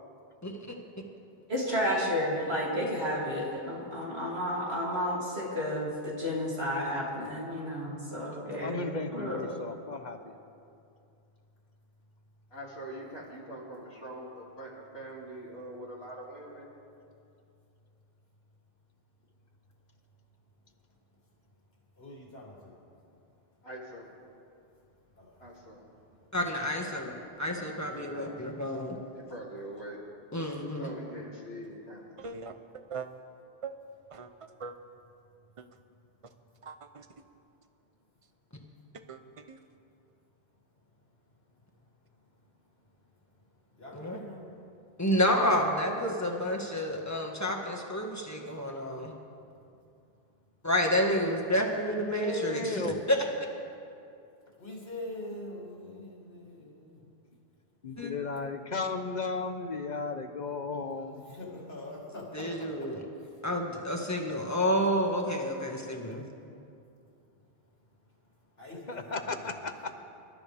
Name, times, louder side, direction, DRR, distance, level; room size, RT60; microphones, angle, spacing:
voice 1, 1.5-8.8 9.1-9.4, equal, 85° right, -4 dB, 3.4 m, -31 dB
voice 2, 8.4-10.3 52.0-53.0 57.8-61.4 68.9-69.9, left 3 dB, 50° left, 7 dB, 0.9 m, -35 dB
voice 3, 12.5-16.7 23.6-24.1 25.4-25.8 27.9-28.3 29.1-30.0 30.8-32.2, right 1 dB, 90° left, -5 dB, 3.0 m, -43 dB
voice 4, 22.0-22.8 25.2-25.7 43.8-44.5 54.6-57.1 60.9-63.3 68.6-70.0, left 1 dB, 75° left, -4 dB, 3.4 m, -44 dB
voice 5, 26.3-27.1 27.4-29.0 30.3-30.9 43.9-44.2 45.0-49.1 50.6-53.3 58.0-58.1 62.3-63.0 63.4-66.3, equal, 15° left, -1 dB, 1.7 m, -29 dB
voice 6, 32.2-32.6 32.9-33.1 33.6-33.7 34.1-34.3 34.6-34.7 35.6-35.7 36.6-37.1 39.1-39.6, right 5 dB, 35° right, 8 dB, 0.8 m, -41 dB
26.5 x 13.0 x 3.5 m, 2.5 s
omnidirectional pair, 1.0 m